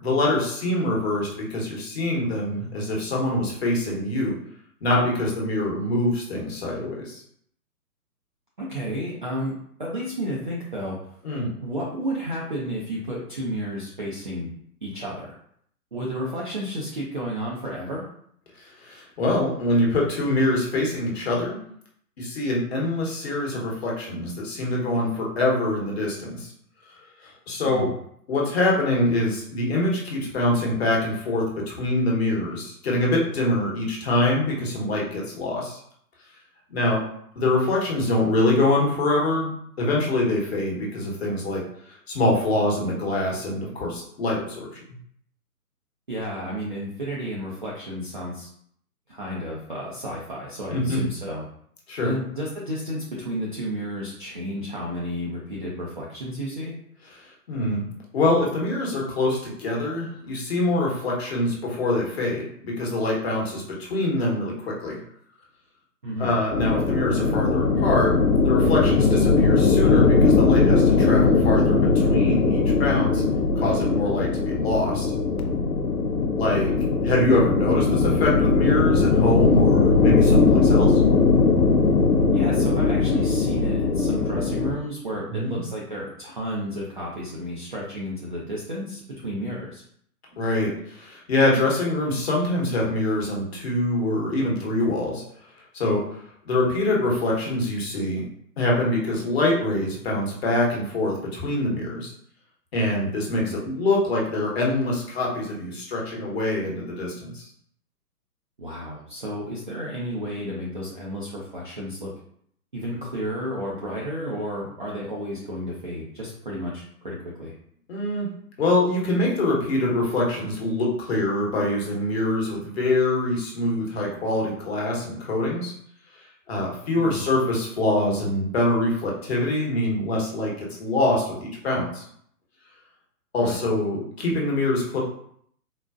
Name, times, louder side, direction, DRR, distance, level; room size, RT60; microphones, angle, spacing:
voice 1, 0.0-4.4 4.8-7.2 11.2-11.5 18.8-21.6 22.2-26.5 27.2-27.9 28.3-35.8 36.7-37.0 37.4-39.5 39.8-41.6 42.1-44.8 50.7-51.0 51.9-52.1 57.5-65.0 66.2-68.1 68.4-73.2 73.6-75.1 76.4-76.7 77.0-81.0 85.3-85.7 90.4-95.2 95.7-96.0 96.4-98.2 98.6-102.1 102.7-107.5 117.9-118.3 118.6-125.7 126.5-132.0 133.3-135.0, left 2 dB, 40° left, -2 dB, 1.0 m, -24 dB
voice 2, 8.6-9.5 9.8-11.0 11.6-14.5 14.8-15.4 15.9-18.0 27.6-27.9 46.1-48.5 49.1-51.5 52.0-56.7 66.0-66.3 76.6-76.8 82.3-89.8 103.4-103.6 108.6-112.1 112.7-117.5 126.9-127.2 133.4-133.6, equal, 35° right, -6 dB, 0.4 m, -32 dB
sound 1, 66.5-84.7, left 4 dB, 65° left, 0.6 m, -19 dB
3.8 x 2.1 x 2.4 m, 0.66 s
figure-of-eight pair, 135°, 48 cm